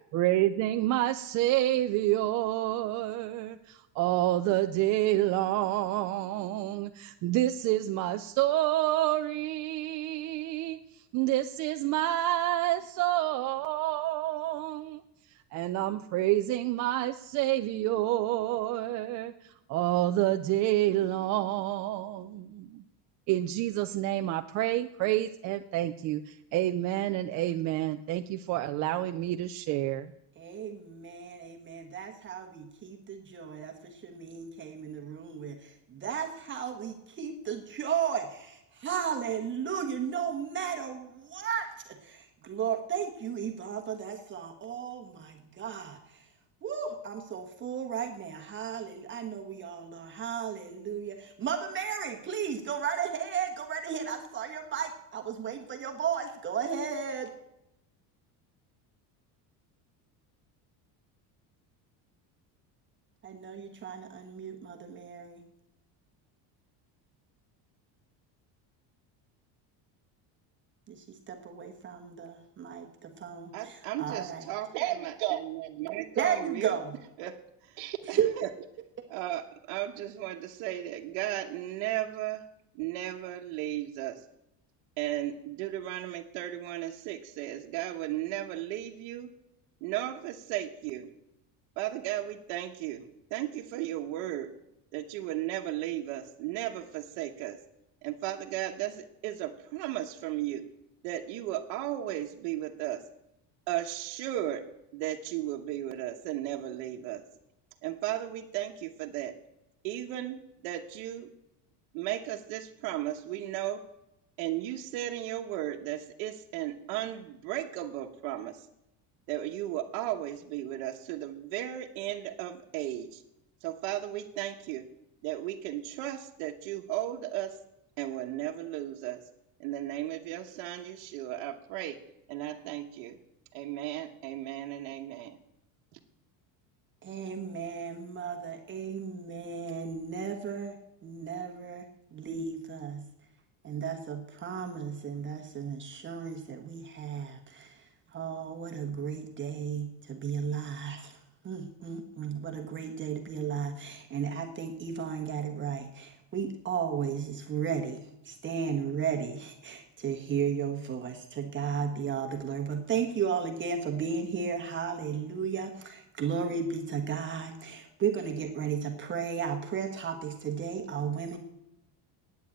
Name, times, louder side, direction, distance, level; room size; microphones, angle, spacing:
voice 1, 0.1-15.0 15.5-22.8 23.3-30.1, right 15 dB, 40° right, 0.4 m, -28 dB
voice 2, 30.4-46.2 46.6-57.3 63.2-65.4 70.9-74.5 76.2-76.9 78.2-78.3 137.0-141.8 142.1-143.0 143.6-147.8 148.1-151.2 151.4-158.0 158.2-171.4, right 7 dB, 25° right, 1.2 m, -34 dB
voice 3, 73.5-76.8 77.2-77.4 77.6-78.5 79.1-82.4 82.7-84.2 85.0-89.3 89.8-91.1 91.8-93.0 93.3-94.5 94.9-97.6 98.0-100.6 101.0-103.0 103.7-104.6 104.9-107.2 107.8-109.4 109.8-111.3 111.9-113.8 114.4-118.7 119.3-123.2 123.6-124.8 125.2-127.6 128.0-129.2 129.6-132.0 132.3-133.2 133.5-135.4 135.9-136.0, right 13 dB, 90° right, 1.2 m, -35 dB
11.5 x 9.4 x 8.6 m
cardioid pair, 175°, 45 cm